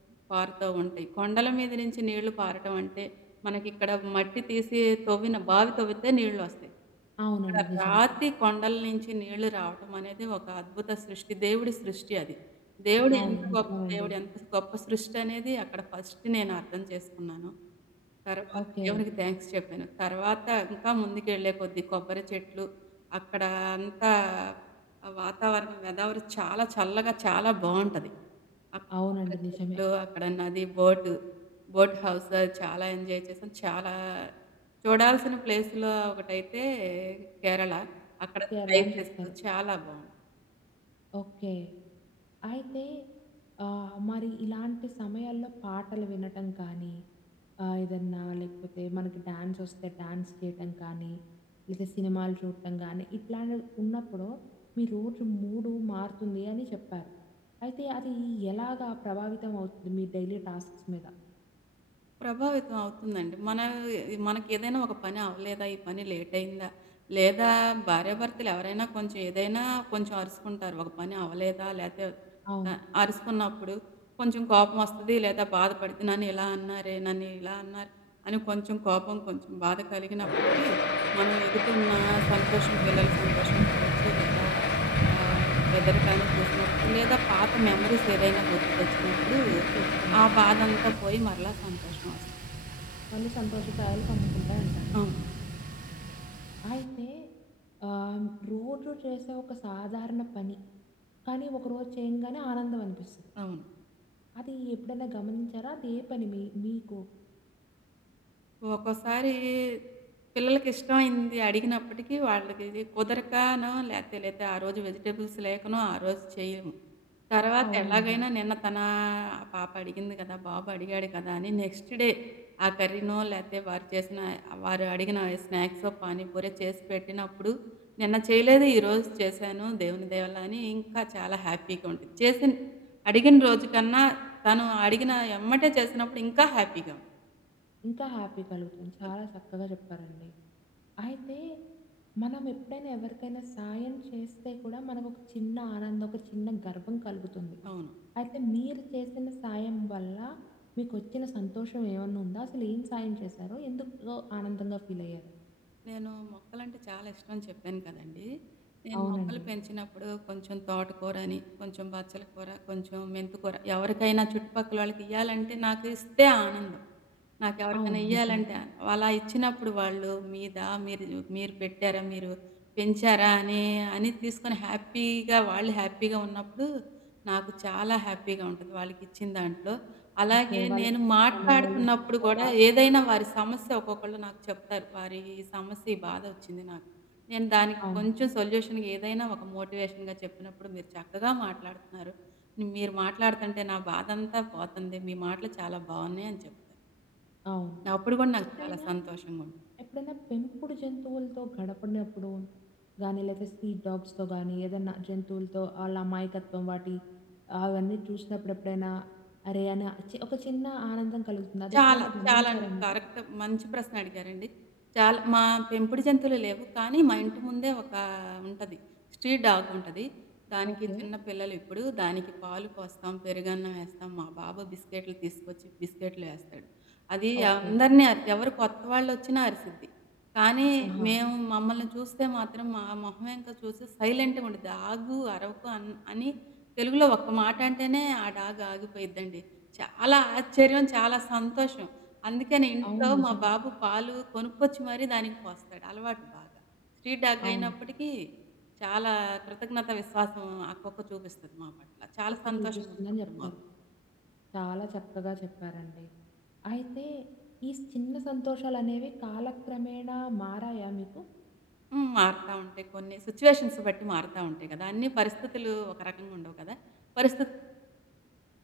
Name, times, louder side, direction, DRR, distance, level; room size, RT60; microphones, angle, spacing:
voice 1, 0.3-3.1 3.4-6.5 7.5-12.3 12.8-17.5 18.3-22.7 23.1-24.5 25.0-28.1 29.8-31.2 31.7-34.3 34.8-37.9 38.3-38.9 39.4-40.1 62.2-66.7 67.1-72.1 72.6-73.8 74.2-77.9 78.2-80.3 80.6-80.8 81.1-84.7 85.1-89.7 90.1-92.2 94.9-95.3 103.4-103.6 108.6-109.8 110.4-116.7 117.3-122.2 122.6-127.6 128.0-132.6 133.0-134.2 134.4-137.0 139.0-139.1 147.6-147.9 155.8-158.4 158.8-166.8 167.4-172.4 172.8-176.8 177.2-178.9 179.2-179.8 180.2-186.8 187.3-192.1 192.6-196.4 197.8-199.5 211.7-214.5 214.9-218.8 219.2-220.1 220.5-220.7 221.0-225.3 225.8-226.6 227.1-229.8 230.3-236.3 236.8-239.4 239.8-241.9 242.2-246.5 247.0-247.7 248.0-248.3 248.8-250.7 251.1-251.2 251.5-251.7 252.2-252.8 253.3-253.5 261.9-266.8 267.2-267.5, right 3 dB, 35° right, 14 dB, 1.0 m, -28 dB
voice 2, 7.2-8.0 13.1-14.2 18.5-19.0 28.9-29.8 38.5-39.3 41.1-41.7 42.4-43.0 43.6-47.0 47.6-51.2 51.7-54.4 54.8-57.1 57.6-61.1 72.4-72.7 89.4-90.2 93.1-94.9 96.6-97.3 97.8-100.6 101.2-103.2 104.3-107.1 117.6-118.3 137.8-140.3 141.0-141.6 142.2-147.6 148.1-150.4 150.8-155.2 158.9-159.5 167.7-168.5 180.5-180.9 181.3-181.9 182.4-182.5 187.8-188.1 197.4-197.8 198.6-199.0 199.8-202.5 203.0-207.0 207.5-209.0 209.4-213.0 220.6-221.1 227.3-227.8 230.8-231.2 242.8-243.5 247.4-247.7 252.3-253.6 254.5-256.1 256.6-257.3 257.6-261.3, left 1 dB, 30° left, 9 dB, 1.7 m, -35 dB
sound 1, 80.2-90.9, left 3 dB, 60° left, 1.5 m, -28 dB
Thunder / Rain, 81.9-96.8, right 1 dB, 50° right, 1.4 m, -32 dB
27.5 x 22.5 x 9.7 m, 1.3 s
head